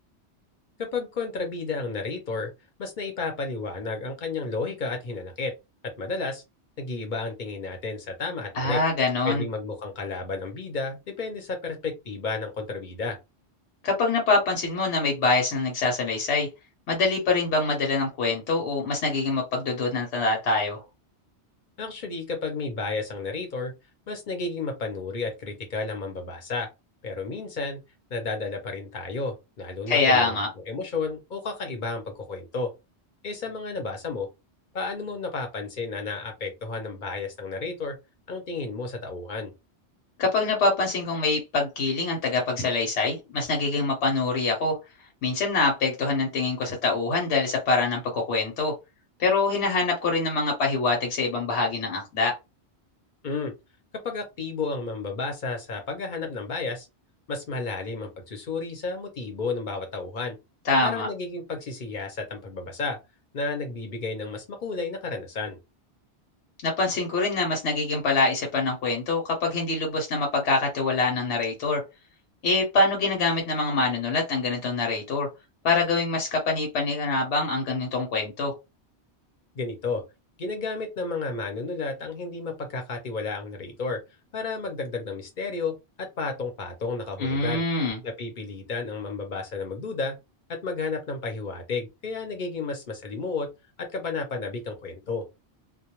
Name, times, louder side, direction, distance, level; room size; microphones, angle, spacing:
voice 1, 0.8-2.5 2.8-5.5 5.8-6.4 6.8-8.8 9.2-13.2 21.8-23.7 24.1-26.7 27.0-27.8 28.1-30.4 30.7-32.7 33.2-34.3 34.7-37.9 38.3-39.5 53.2-53.5 54.0-56.9 57.3-60.3 60.8-63.0 63.3-65.6 79.6-80.0 80.4-84.0 84.3-87.6 88.0-90.1 90.5-93.5 93.8-95.2, left 3 dB, 50° left, 0.8 m, -32 dB
voice 2, 8.5-9.4 13.8-16.5 16.9-20.8 29.9-30.5 40.2-44.8 45.2-48.7 49.2-52.3 60.7-61.1 66.6-71.8 72.4-75.3 75.6-78.5 87.2-88.0, left 3 dB, 75° left, 1.0 m, -25 dB
2.2 x 2.2 x 2.9 m
omnidirectional pair, 1.2 m